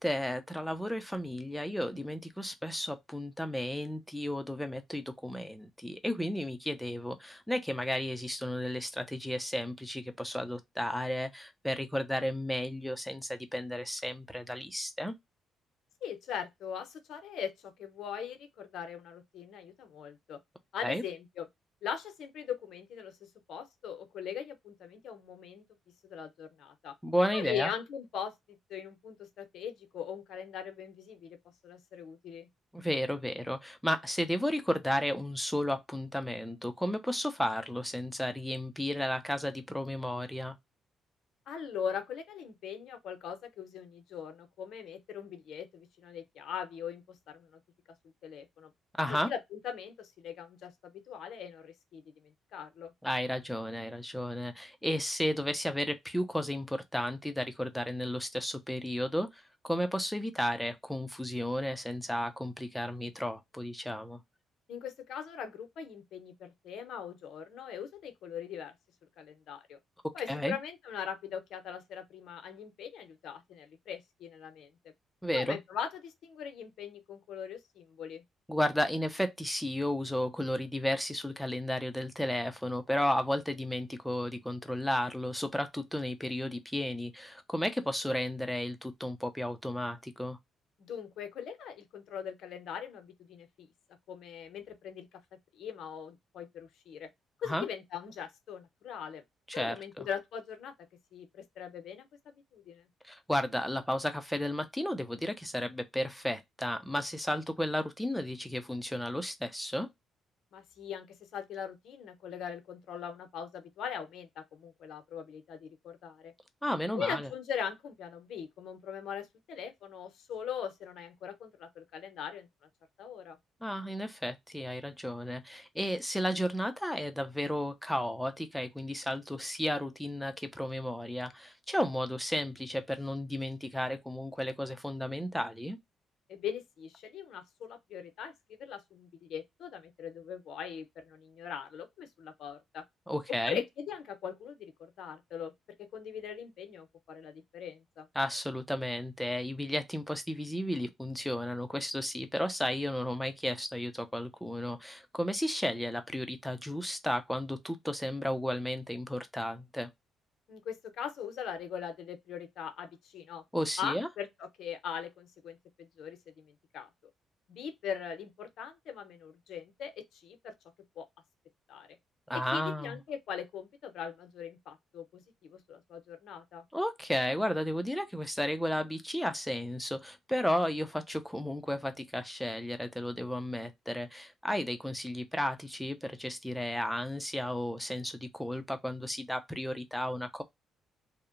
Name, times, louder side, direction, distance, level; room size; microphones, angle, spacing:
voice 1, 0.0-15.1 20.8-21.0 27.0-27.7 32.7-40.6 49.0-49.3 53.0-64.2 70.3-70.6 75.2-75.6 78.5-90.4 97.5-97.7 99.5-100.1 103.0-109.9 116.6-117.3 123.6-135.8 143.1-143.6 148.1-159.9 163.5-164.1 172.3-173.0 176.7-190.4, left 1 dB, 5° left, 0.5 m, -33 dB
voice 2, 16.0-20.4 20.7-21.5 21.8-25.6 26.0-27.0 27.3-31.4 31.6-32.5 41.5-47.6 48.2-48.7 49.1-52.9 64.7-68.7 69.2-69.8 70.1-74.7 75.3-78.2 90.8-93.7 94.1-95.1 95.5-97.1 97.4-99.2 99.5-100.7 101.1-102.9 110.5-116.3 116.9-122.5 123.0-123.4 136.3-142.8 143.5-145.5 145.8-148.1 160.5-163.4 163.8-166.9 167.5-170.5 171.0-171.1 171.7-171.9 172.3-176.6, left 8 dB, 75° left, 0.6 m, -41 dB
2.7 x 2.1 x 2.4 m
cardioid pair, 90°, 0 cm